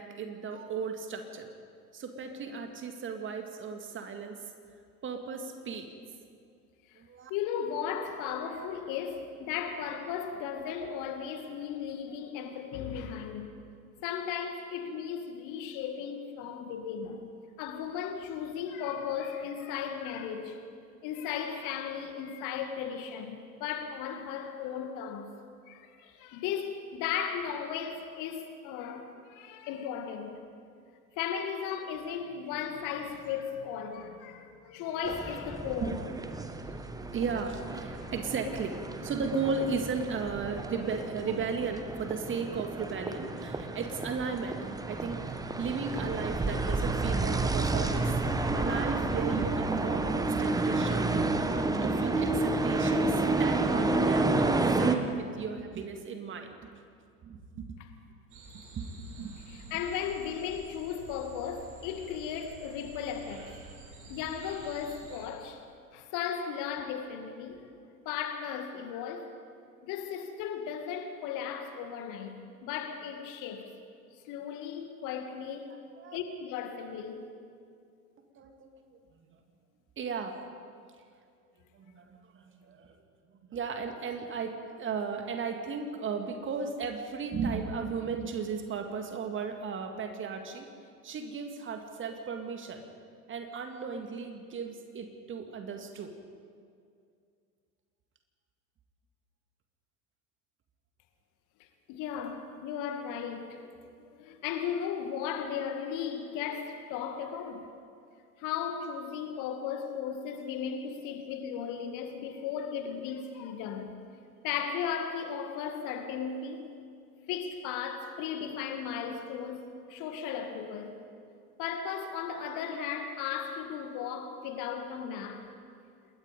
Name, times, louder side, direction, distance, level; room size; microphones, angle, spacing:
voice 1, 0.0-1.5 1.9-4.5 5.0-5.9 7.0-7.3 35.8-36.0 37.1-44.6 44.9-45.2 45.6-56.5 57.2-57.8 58.7-59.4 59.6-59.7 75.7-76.2 78.4-79.0 80.0-80.4 81.7-83.0 83.5-90.7 91.0-92.8 93.3-96.1, right 5 dB, 25° right, 2.1 m, -35 dB
voice 2, 7.3-13.5 14.0-17.3 17.6-20.6 21.0-25.3 25.7-30.4 31.2-36.0 38.0-38.1 59.5-63.5 64.0-65.6 65.9-69.3 69.8-73.7 74.2-75.7 76.1-77.3 101.6-103.7 104.0-107.7 108.4-113.9 114.4-116.7 117.3-121.0 121.6-125.5, left 7 dB, 40° left, 2.2 m, -36 dB
Busy Street Ambience, 35.1-55.0, right 2 dB, 10° right, 1.2 m, -30 dB
sound 1, 58.3-65.3, right 2 dB, 40° right, 6.6 m, -50 dB
27.5 x 21.5 x 5.3 m
figure-of-eight pair, 80°, 46 cm